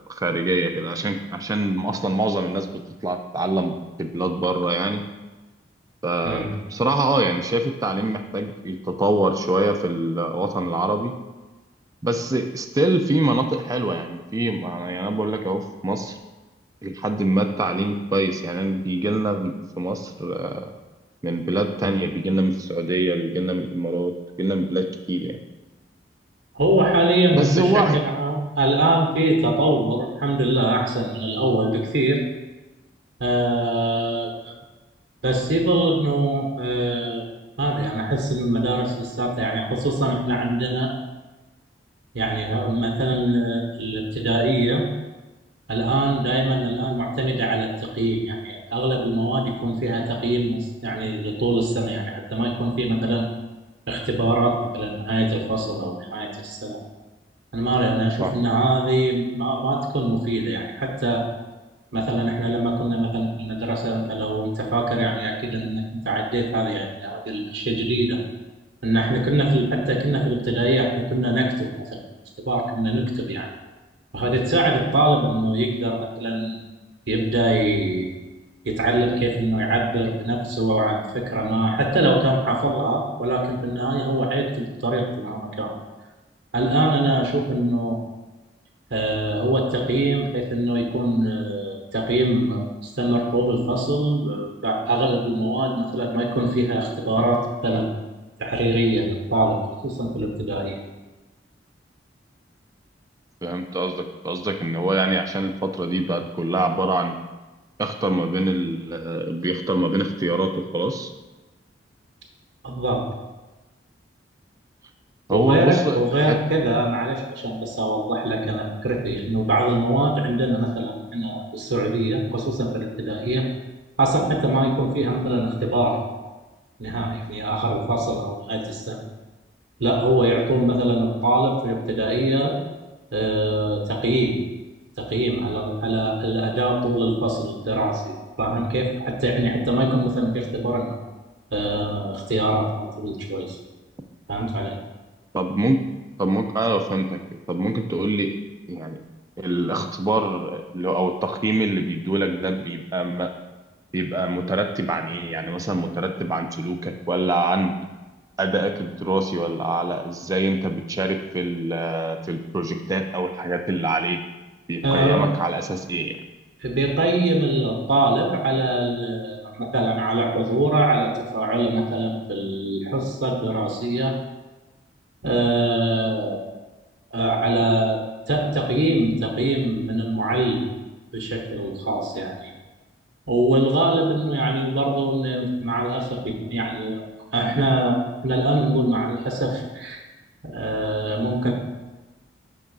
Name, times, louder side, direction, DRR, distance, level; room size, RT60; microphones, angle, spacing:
voice 1, 0.1-5.0 6.0-6.4 6.7-11.1 12.0-16.1 16.8-20.7 21.2-25.4 27.3-28.0 58.2-58.4 103.4-107.1 107.8-111.1 115.3-116.4 145.3-145.8 146.2-147.2 147.5-148.4 148.7-149.0 149.4-153.3 153.9-157.7 158.4-164.2 164.7-166.2, right 2 dB, 20° right, 6 dB, 0.4 m, -24 dB
voice 2, 26.5-32.2 33.2-34.5 35.2-37.2 37.6-40.9 42.1-44.8 45.7-47.7 47.9-53.2 53.9-56.8 57.5-61.2 61.9-68.2 68.8-72.0 72.5-73.5 74.1-76.6 77.1-78.1 78.6-85.7 86.5-88.0 88.9-97.9 98.4-99.6 99.8-100.8 112.6-113.1 115.3-123.5 124.0-126.0 126.8-129.0 129.8-132.6 133.1-134.4 135.0-141.0 141.5-143.6 144.3-144.7 164.8-165.3 166.6-174.2 175.2-176.4 177.1-178.0 178.3-180.6 181.1-182.5 183.3-187.0 187.3-190.0 190.4-191.5, right 1 dB, 85° right, 1 dB, 1.0 m, -23 dB
5.6 x 3.6 x 5.4 m, 1.1 s
head